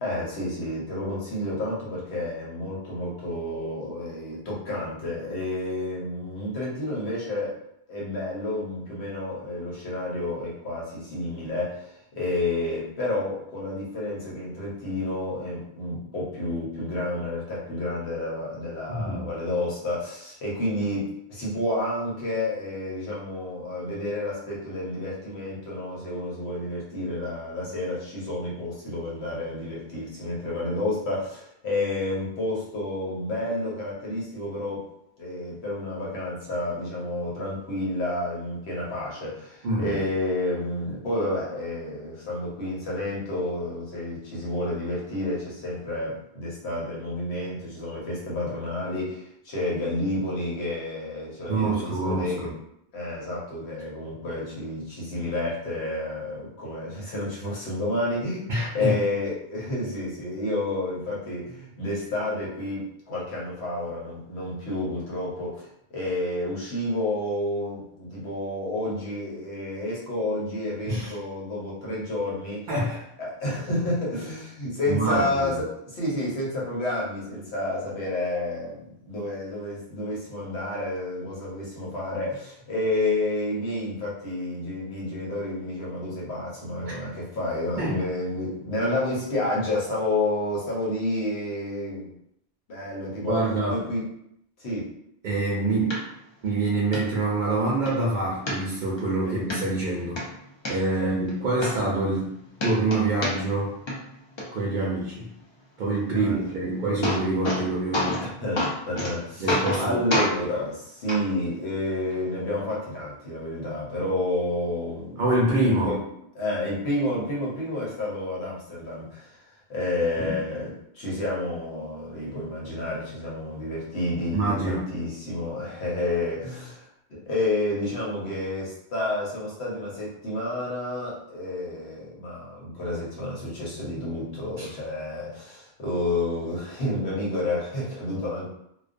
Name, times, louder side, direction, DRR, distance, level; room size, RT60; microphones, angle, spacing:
voice 1, 0.0-7.6 7.9-34.9 35.2-52.5 52.9-72.7 73.2-92.1 92.7-94.0 94.6-94.9 99.2-99.4 101.0-101.1 106.1-106.5 108.2-115.4 115.7-116.0 116.3-119.4 119.7-138.5, left 1 dB, 80° left, -5 dB, 1.1 m, -30 dB
voice 2, 18.9-19.3 39.6-40.0 51.5-52.5 58.5-59.0 70.9-71.1 72.7-73.0 74.9-75.6 86.9-87.0 87.8-88.0 93.3-93.8 95.2-96.0 96.4-100.2 100.7-102.4 102.6-103.7 104.5-105.3 105.8-108.3 109.4-110.2 115.2-116.0 120.2-120.3 124.3-124.9 134.6-134.7, right 2 dB, 60° right, -4 dB, 0.7 m, -26 dB
sound 1, 95.9-96.0 96.5-96.6 96.9-97.0 97.5-97.9 98.5-99.0 99.5-99.6 100.0-100.7 101.3-101.4 101.6-102.3 102.6-103.6 103.9-104.4 106.5-106.6 106.8-107.6 107.9-108.3 108.6-109.1 109.5-109.8 110.1-110.3 111.1-111.2 112.1-112.2, left 1 dB, 40° left, 0.4 m, -27 dB
2.3 x 2.2 x 2.5 m, 0.77 s
omnidirectional pair, 1.1 m